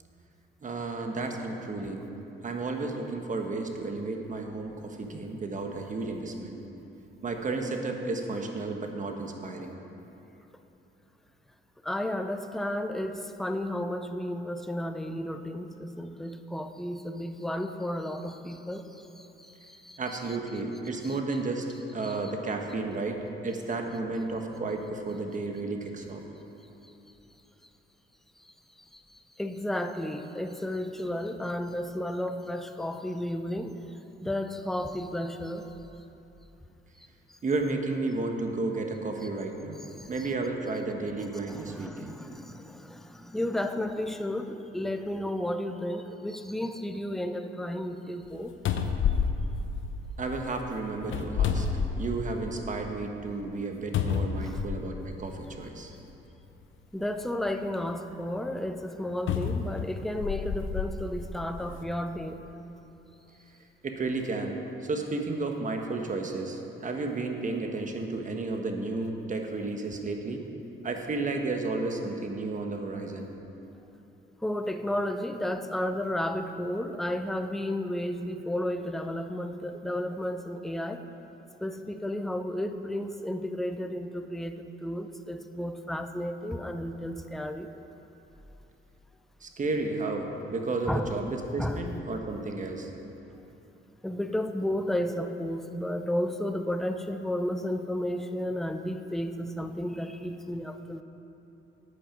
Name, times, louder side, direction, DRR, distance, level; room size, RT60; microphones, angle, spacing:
voice 1, 0.6-2.1 2.4-6.6 7.2-9.8 20.0-21.6 21.9-26.2 37.4-42.2 50.2-51.7 52.0-55.9 63.8-70.4 70.8-73.3 89.4-92.9, right 3 dB, 40° right, 3 dB, 1.2 m, -32 dB
voice 2, 11.8-20.0 22.0-22.1 28.9-29.0 29.4-33.7 34.2-35.7 37.3-37.4 39.9-40.3 41.2-48.5 54.4-54.6 56.9-62.4 74.4-81.0 81.6-87.7 90.9-91.1 91.6-91.8 94.0-101.0, left 1 dB, ahead, 7 dB, 0.5 m, -33 dB
sound 1, 48.2-48.3 48.6-50.3 51.0-52.4 52.9-53.0 53.9-55.1 56.0-56.1 59.3-60.9 61.6-61.7, left 6 dB, 65° left, 0.8 m, -29 dB
8.8 x 8.7 x 5.9 m, 3.0 s
cardioid pair, 100°, 21 cm